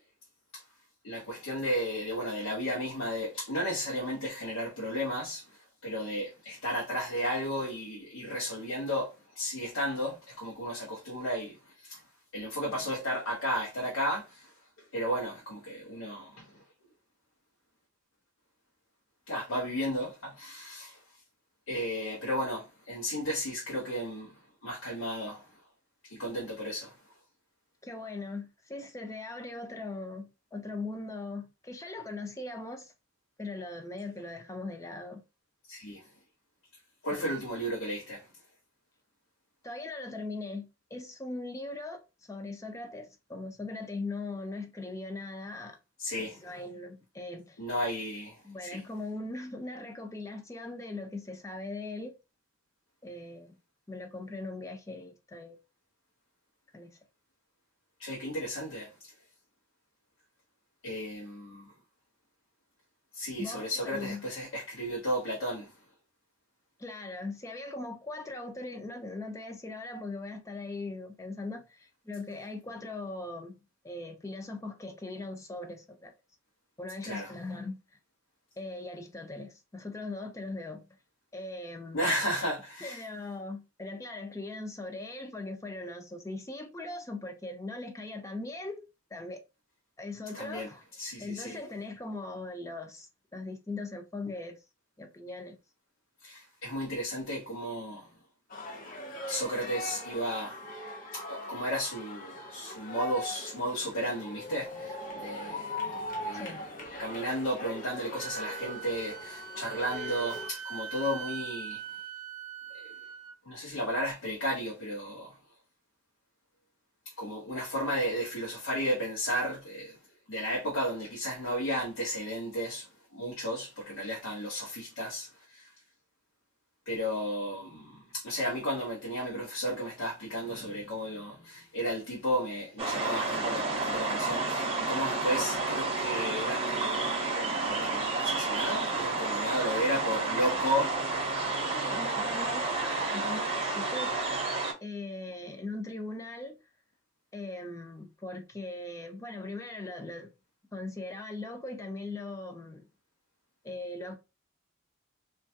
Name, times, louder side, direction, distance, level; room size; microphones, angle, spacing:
voice 1, 1.0-5.4 5.8-11.6 11.8-12.0 12.3-14.5 14.9-16.5 19.3-21.0 21.7-24.3 24.6-25.4 26.0-26.9 35.7-36.0 37.0-38.2 46.0-46.4 47.6-48.8 58.0-58.9 60.8-61.7 63.1-65.7 77.0-77.3 81.9-83.0 90.3-90.7 91.0-91.6 96.2-98.1 99.3-100.6 101.1-105.8 106.2-106.6 107.0-111.8 112.7-112.9 113.5-115.4 117.2-120.0 120.3-125.7 126.9-141.1, equal, 80° left, 0.7 m, -33 dB
voice 2, 27.8-32.9 33.4-35.2 37.1-37.3 39.6-42.0 42.3-45.8 46.2-47.6 48.4-52.1 53.0-53.6 53.9-55.6 56.7-57.0 63.4-64.3 66.8-73.6 73.8-76.1 76.8-77.8 78.6-81.0 81.3-82.1 82.8-88.9 89.1-89.4 90.0-90.8 91.2-94.6 95.0-95.6 106.3-106.6 141.7-144.4 144.8-146.6 147.3-150.3 150.7-152.9 153.6-154.2, left 2 dB, 15° left, 0.4 m, -40 dB
sound 1, 98.5-110.5, left 1 dB, 45° left, 0.8 m, -40 dB
Wind instrument woodwind instrument, 108.2-113.4, right 7 dB, 90° right, 0.4 m, -41 dB
sound 2, 132.8-144.7, right 3 dB, 30° right, 0.6 m, -30 dB
3.1 x 2.3 x 2.6 m
head